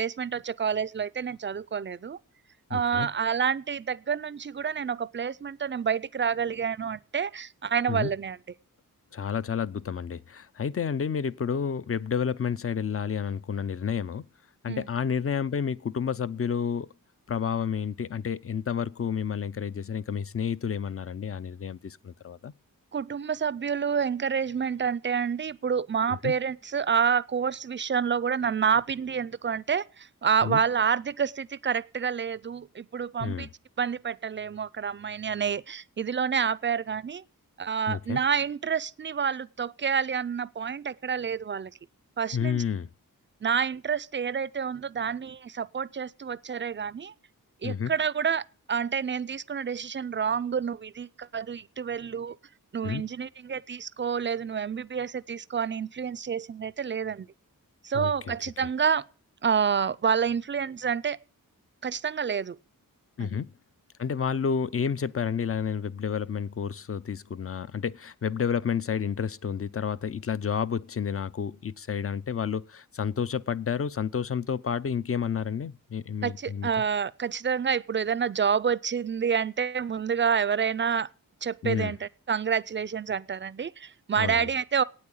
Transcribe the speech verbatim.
Placement వచ్చే కాలేజ్‌లో అయితే నేను చదువుకోలేదు. ఓకే. ఆహ్, అలాంటి దగ్గర నుంచి గూడా నేనొక ప్లేస్‌మెంట్‌తో నేను బయటికి రాగలిగాను అంటే ఆయన హుహు. వల్లనే అండి. చాలా చాలా అద్భుతమండి. అయితే అండి మీరిప్పుడు వెబ్ డెవలప్‌మెంట్ సైడ్ ఎళ్ళాలి అని అనుకున్న నిర్ణయము, అంటే హ్మ్. ఆ నిర్ణయంపై మీ కుటుంబ సభ్యులు ప్రభావం ఏంటి? అంటే ఎంతవరకు మిమ్మల్ని ఎంకరేజ్ చేశారు? ఇంకా మీ స్నేహితులు ఏమన్నారండి ఆ నిర్ణయం తీసుకున్న తర్వాత? కుటుంబ సభ్యులు ఎంకరేజ్‌మెంట్ అంటే అండి, ఇప్పుడు మా హుహు. పేరెంట్స్ ఆ కోర్స్ విషయంలో గూడా నన్నాపింది ఎందుకు అంటే, ఆహ్, హ్మ్. వాళ్ళ ఆర్థిక స్థితి కరెక్ట్‌గా లేదు. ఇప్పుడు హ్మ్. పంపించి ఇబ్బంది పెట్టలేము అక్కడ అమ్మాయిని అనే ఇదిలోనే ఆపారు గానీ, ఆహ్, ఓకే. నా ఇంట్రెస్ట్‌ని వాళ్ళు తొక్కేయాలి అన్న పాయింట్ ఎక్కడా లేదు వాళ్ళకి. ఫస్ట్ నుంచి హ్మ్. నా ఇంట్రెస్ట్ ఏదైతే ఉందో దాన్ని సపోర్ట్ చేస్తూ వచ్చారే గానీ, హుహు. ఎక్కడ గూడా అంటే నేను తీసుకున్న డెసిషన్ రాంగ్. నువ్వు ఇది కాదు, ఇటు వెళ్ళు. నువ్వు హ్మ్. ఇంజినీరింగే తీసుకో, లేదు నువ్వు ఎంబీబీఎస్సే తీసుకో అని ఇన్‌ఫ్లూయెన్స్ చేసిందైతే లేదండి. So, okay. ఓకే. ఓకే. ఖచ్చితంగా ఆహ్, వాళ్ళ ఇన్‌ఫ్లూయెన్స్ అంటే ఖచ్చితంగా లేదు. అది. హుహు. అంటే వాళ్ళు ఏం చెప్పారండి? ఇలా నేను వెబ్ డెవలప్‌మెంట్ కోర్స్ తీసుకున్నా, అంటే వెబ్ డెవలప్‌మెంట్ సైడ్ ఇంట్రెస్ట్ ఉంది. తర్వాత ఇట్లా జాబొచ్చింది నాకు ఇటు సైడ్ అంటే వాళ్ళు సంతోషపడ్డారు. సంతోషంతో పాటు ఇంకేమన్నారండి? మీ మీ ఖచ్చి మీతో? ఆహ్, ఖచ్చితంగా ఇప్పుడు ఏదన్నా జాబొచ్చింది అంటే ముందుగా ఎవరైనా హ్మ్. చెప్పేదేంటంటే కంగ్రాచ్యులేషన్స్ అంటారండి. మా అవునండి. డ్యాడీ అయితే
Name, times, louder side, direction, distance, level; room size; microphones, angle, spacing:
voice 1, 0.0-2.2 2.7-8.4 14.7-14.8 22.9-33.5 33.8-37.2 37.6-41.7 42.2-42.6 43.4-47.1 47.6-52.3 52.7-57.3 57.8-59.0 59.4-61.2 61.8-62.6 63.2-63.4 76.2-81.1 81.4-84.8, right 7 dB, 35° right, 0.5 m, -28 dB
voice 2, 2.7-3.1 7.9-8.1 9.1-14.2 14.6-16.9 17.3-22.5 26.1-26.3 30.4-30.6 33.2-33.5 37.9-38.2 42.3-42.9 47.6-47.9 52.8-53.0 57.9-58.3 63.2-63.5 64.0-76.7 81.6-82.0 84.2-84.5, left 7 dB, 40° left, 0.5 m, -30 dB
8.9 x 8.4 x 8.5 m
wide cardioid pair, 80°, 35 cm